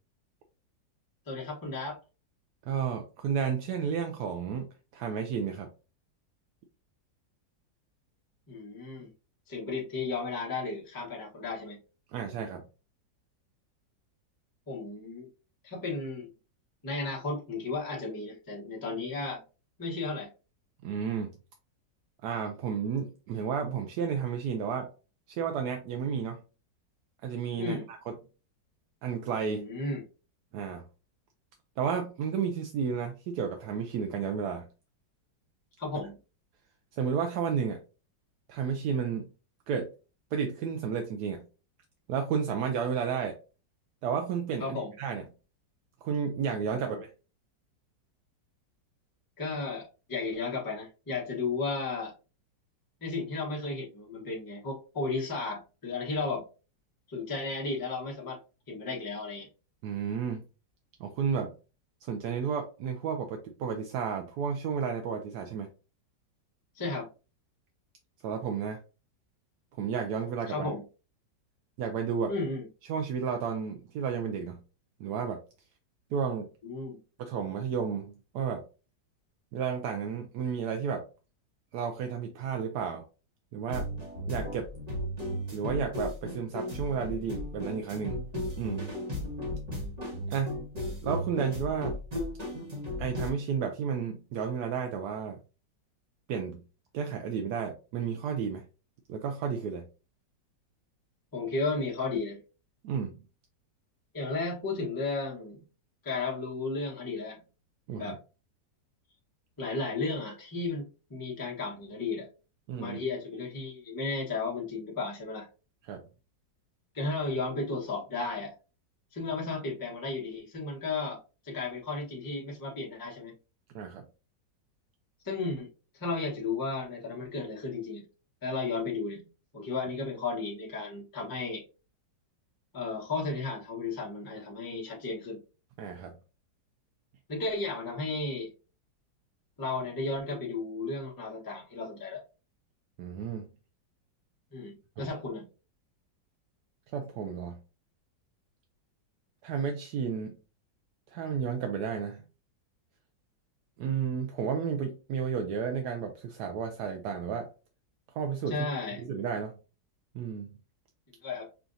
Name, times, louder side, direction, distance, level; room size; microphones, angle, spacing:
voice 1, 1.3-2.0 8.5-9.1 9.5-11.8 14.7-15.3 15.6-16.3 16.8-19.4 19.8-20.3 27.6-27.9 29.4-30.0 35.8-36.1 44.6-44.9 46.7-47.0 49.4-52.1 53.0-56.4 57.1-58.4 58.7-59.5 66.7-67.1 70.5-70.8 72.3-72.7 76.6-77.0 101.3-102.4 104.1-105.6 106.0-107.4 107.9-108.2 109.6-112.3 112.8-115.5 116.9-118.5 119.1-123.3 125.2-125.7 125.9-128.0 128.4-129.3 129.5-131.6 132.7-135.4 137.3-138.5 139.6-142.2 144.5-145.5 158.5-159.0 161.2-161.5, left 3 dB, 15° left, 0.8 m, -34 dB
voice 2, 2.7-5.7 12.1-12.6 20.8-21.3 22.2-24.9 25.3-26.4 27.2-27.8 29.0-29.7 30.5-30.8 31.8-34.7 36.9-37.8 38.5-39.3 39.7-39.9 40.3-41.4 42.1-43.4 44.0-45.2 46.0-47.1 59.8-60.5 61.0-61.5 62.0-65.7 68.2-68.8 69.7-70.7 71.8-72.3 72.9-74.6 75.0-75.4 76.1-76.5 77.2-78.6 79.5-81.0 81.7-83.0 83.5-83.9 84.3-84.7 85.5-88.2 88.6-88.9 90.3-90.6 91.0-92.0 93.0-95.4 96.3-96.6 96.9-98.7 99.1-99.8 102.8-103.2 107.9-108.2 112.7-113.0 115.8-116.0 123.7-124.0 135.8-136.2 143.0-143.5 145.0-145.1 146.9-147.6 149.4-150.4 151.1-152.2 153.8-157.5 158.1-158.7 159.0-159.5 160.1-160.5, right 7 dB, 75° right, 1.0 m, -32 dB
sound 1, 83.7-93.3, left 1 dB, 25° right, 1.0 m, -35 dB
5.6 x 2.5 x 2.6 m
omnidirectional pair, 2.0 m